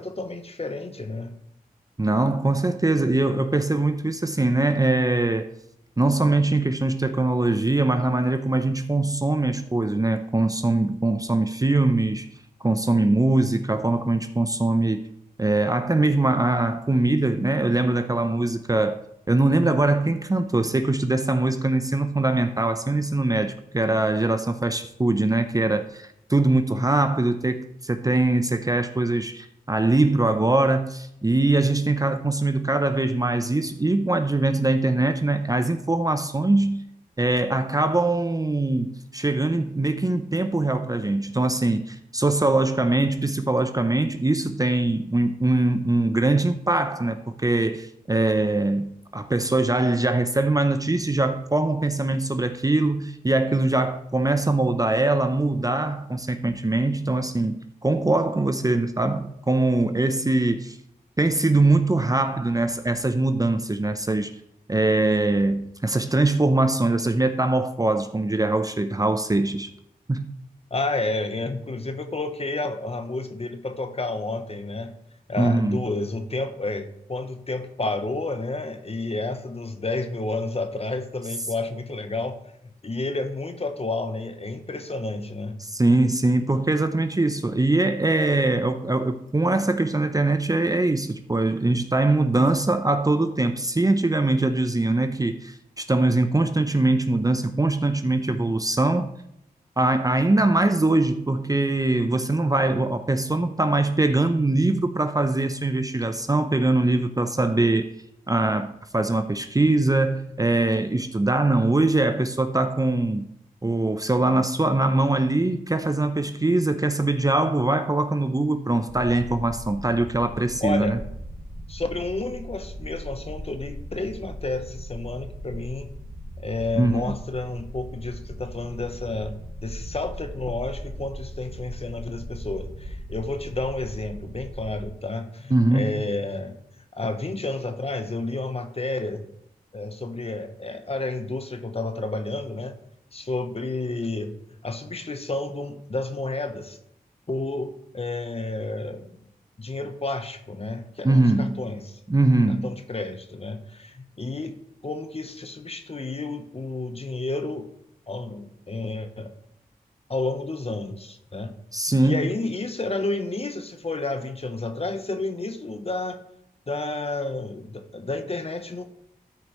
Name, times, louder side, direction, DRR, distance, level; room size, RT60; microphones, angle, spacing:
voice 1, 0.0-1.4 70.7-75.0 75.3-82.4 82.8-85.6 120.6-121.1 121.7-125.9 126.4-129.4 129.6-136.6 136.9-139.2 139.7-142.8 143.1-144.3 144.6-146.8 147.3-149.2 149.6-152.0 152.5-154.5 154.8-157.7 158.1-159.3 160.1-161.5 161.9-166.2 166.7-168.8, left 2 dB, 40° left, 7 dB, 0.9 m, -30 dB
voice 2, 2.0-5.5 6.0-12.3 12.6-15.0 15.4-19.0 19.3-27.6 27.8-36.8 37.2-60.8 61.2-64.3 64.7-69.7 70.1-70.3 75.4-75.8 85.6-99.1 99.8-107.8 108.3-113.2 113.6-121.0 126.8-127.1 135.5-136.0 151.0-151.6 152.1-152.7 161.7-162.3, right 2 dB, 25° right, 9 dB, 0.6 m, -22 dB
sound 1, 118.9-134.9, equal, 90° right, 1.0 m, -38 dB
13.0 x 5.1 x 3.1 m, 0.78 s
cardioid pair, 45°, 16 cm